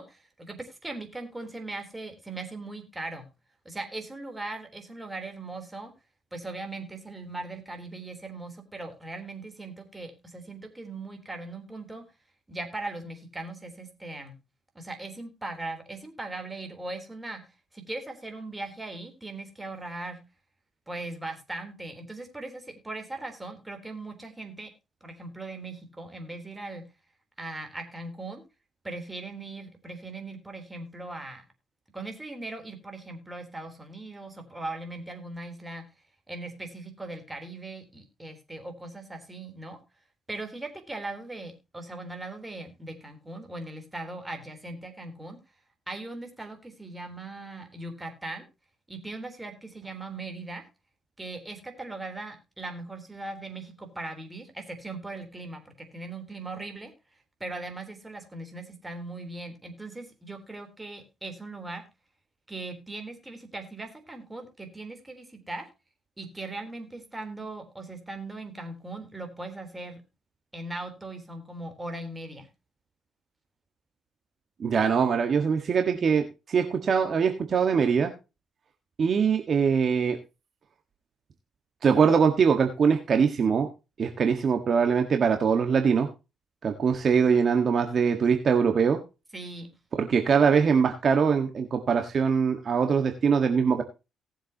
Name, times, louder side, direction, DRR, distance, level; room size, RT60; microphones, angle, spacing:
voice 1, 0.0-3.3 3.7-5.9 6.3-12.0 12.5-14.4 14.8-17.4 17.7-20.2 20.9-24.7 25.0-26.8 27.4-28.4 28.8-31.4 31.9-35.8 36.3-39.8 40.3-45.4 45.9-48.5 48.9-50.6 51.2-56.9 57.4-61.8 62.5-65.6 66.2-70.0 70.5-72.5 89.3-89.7, right 2 dB, 15° right, 5 dB, 3.6 m, -39 dB
voice 2, 74.6-78.1 79.0-80.2 81.8-83.7 84.0-86.1 86.6-89.0 90.0-93.8, right 6 dB, 50° right, 5 dB, 1.5 m, -23 dB
18.5 x 7.4 x 2.9 m, 0.28 s
cardioid pair, 90°, 0 cm